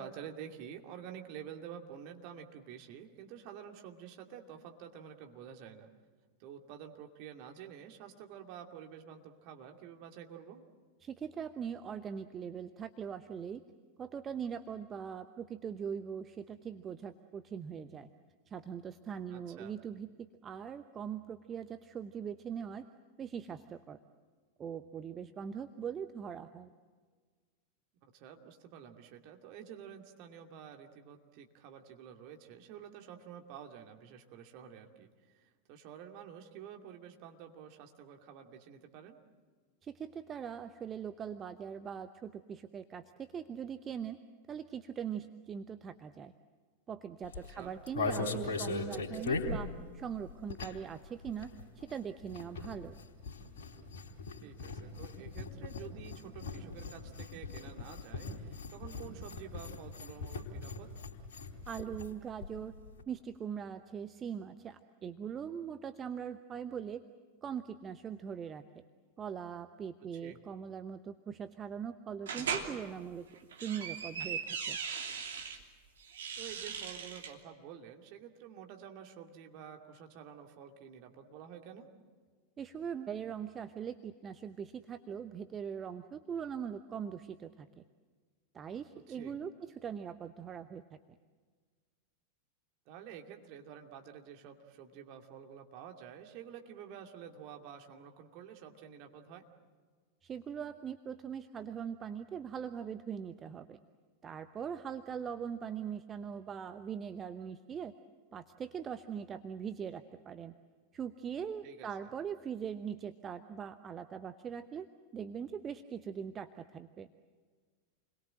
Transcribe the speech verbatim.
বাজারে দেখি organic label দেওয়া পণ্যের দাম একটু বেশি, কিন্তু সাধারণ সবজির সাথে তফাৎটা তেমন একটা বোঝা যায় না। তো উৎপাদন প্রক্রিয়া না জেনে স্বাস্থ্যকর বা পরিবেশ বান্ধব খাবার কিভাবে বাছাই করব? সেক্ষেত্রে আপনি অর্গানিক লেবেল থাকলেও আসলেই কতটা নিরাপদ বা প্রকৃত জৈব সেটা ঠিক বোঝা কঠিন হয়ে যায়। সাধারণত স্থানীয়, আচ্ছা। ঋতুভিত্তিক আর কম প্রক্রিয়াজাত সবজি বেছে নেওয়ায় বেশি স্বাস্থ্যকর ও পরিবেশ বান্ধব বলে ধরা হয়। আচ্ছা, বুঝতে পারলাম বিষয়টা। তো এই যে ধরেন স্থানীয় বা ঋতুভিত্তিক খাবার যেগুলো রয়েছে সেগুলো তো সবসময় পাওয়া যায় না, বিশেষ করে শহরে আর কি। তো শহরের মানুষ কিভাবে পরিবেশ বান্ধব ও স্বাস্থ্যকর খাবার বেছে নিতে পারেন? সেক্ষেত্রে তারা আসলে লোকাল বাজার বা ছোট কৃষকের কাছ থেকে যদি কেনেন, তাহলে কিছুটা নিশ্চিন্ত থাকা যায়। পকেটজাত আচ্ছা। খাবার কিনলে Rifle আসলে কম suppressor, take রাসায়নিক বা three. সংরক্ষণকারী আছে কিনা সেটা দেখে নেওয়া ভালো। ঠিক আছে। তো এক্ষেত্রে যদি ছোট কৃষকের কাছ থেকে কেনা না যায়, তখন কোন সবজি বা ফল তুলনামূলক নিরাপদ? আলু, গাজর, মিষ্টি কুমড়া আছে, সিম আছে। আ এগুলো মোটা চামড়ার হয় বলে কম কীটনাশক ধরে রাখে। কলা, পেঁপে, বুঝছি। কমলার মতো খোসা ছাড়ানো ফলও কিন্তু তুলনামূলক একটু নিরাপদ হয়ে থাকে। তো এই যে ফলগুলোর কথা বললেন, সেক্ষেত্রে মোটা চামড়ার সবজি বা খোসা ছাড়ানো ফল কি নিরাপদ বলা হয় কেন? এসবের বাইরের অংশে আসলে কীটনাশক বেশি থাকলেও ভেতরের অংশ তুলনামূলক কম দূষিত থাকে। তাই বুঝছি। এগুলো কিছুটা নিরাপদ ধরা হয়ে থাকে। তাহলে এক্ষেত্রে ধরেন বাজারে যেসব সবজি বা ফলগুলো পাওয়া যায়, সেগুলো কিভাবে আসলে ধোয়া বা সংরক্ষণ করলে সবচেয়ে নিরাপদ হয়? সেগুলো আপনি প্রথমে সাধারণ পানিতে ভালোভাবে ধুয়ে নিতে হবে। তারপর হালকা লবণ পানি মেশানো বা ভিনেগার মিশিয়ে পাঁচ থেকে দশ মিনিট আপনি ভিজিয়ে রাখতে পারেন। শুকিয়ে ঠিক আছে। তারপরে ফ্রিজের নিচের তাক বা আলাদা বাক্সে রাখলে দেখবেন যে বেশ কিছুদিন টাটকা থাকবে।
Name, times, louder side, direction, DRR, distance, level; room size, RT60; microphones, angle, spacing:
voice 1, 0.0-5.9 6.4-10.6 19.3-19.8 28.0-35.1 35.3-39.2 47.4-47.8 54.4-60.9 70.2-70.4 76.4-81.9 89.1-89.3 92.9-99.5 111.6-111.9, right 8 dB, 45° right, 4 dB, 2.5 m, -49 dB
voice 2, 11.0-13.6 14.0-18.1 18.5-22.8 23.2-24.0 24.6-26.7 39.8-44.2 44.5-46.3 46.9-49.7 49.9-51.5 51.8-52.9 61.7-62.7 63.1-67.0 67.4-68.6 69.2-73.3 73.6-74.8 82.6-87.8 88.5-90.8 100.2-103.8 104.2-107.9 108.3-110.5 110.9-114.9 115.1-117.1, right 7 dB, 25° right, 10 dB, 0.9 m, -41 dB
sound 1, 47.2-51.0 51.2-62.1 62.4-62.5 62.7-63.0, left 3 dB, 60° left, 3.6 m, -39 dB
sound 2, 72.3-72.7 73.4-75.6 76.0-77.3, right 7 dB, 65° right, 2.9 m, -38 dB
29.0 x 22.0 x 7.7 m, 1.5 s
figure-of-eight pair, 90°, 0 cm